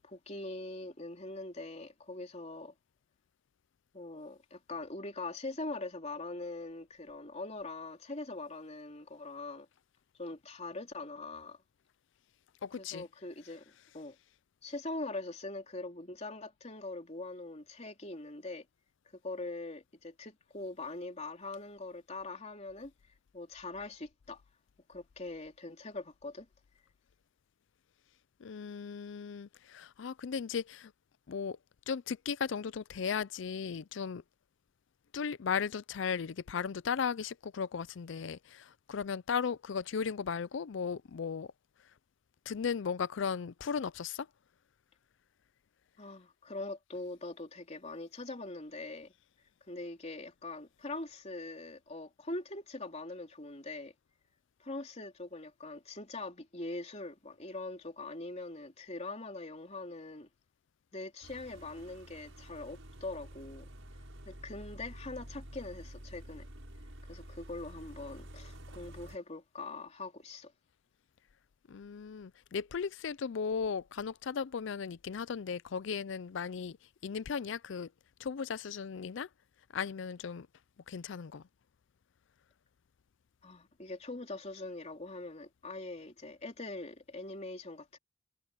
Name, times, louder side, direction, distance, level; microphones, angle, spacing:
voice 1, 0.0-2.7 3.9-9.7 10.2-11.6 12.8-14.1 14.6-18.6 19.2-22.9 23.3-24.4 24.9-26.5 46.0-49.1 49.7-53.9 54.6-60.3 60.9-63.7 64.2-66.5 67.1-70.5 83.4-88.0, left 2 dB, 35° left, 3.3 m, -42 dB
voice 2, 12.6-13.1 28.4-30.9 31.3-31.6 31.9-34.2 35.1-41.5 42.5-44.3 71.7-76.8 77.0-77.9 78.2-79.3 79.7-80.5 80.9-81.4, left 6 dB, 65° left, 0.4 m, -36 dB
sound 1, 61.2-69.2, right 1 dB, 85° right, 6.2 m, -49 dB
head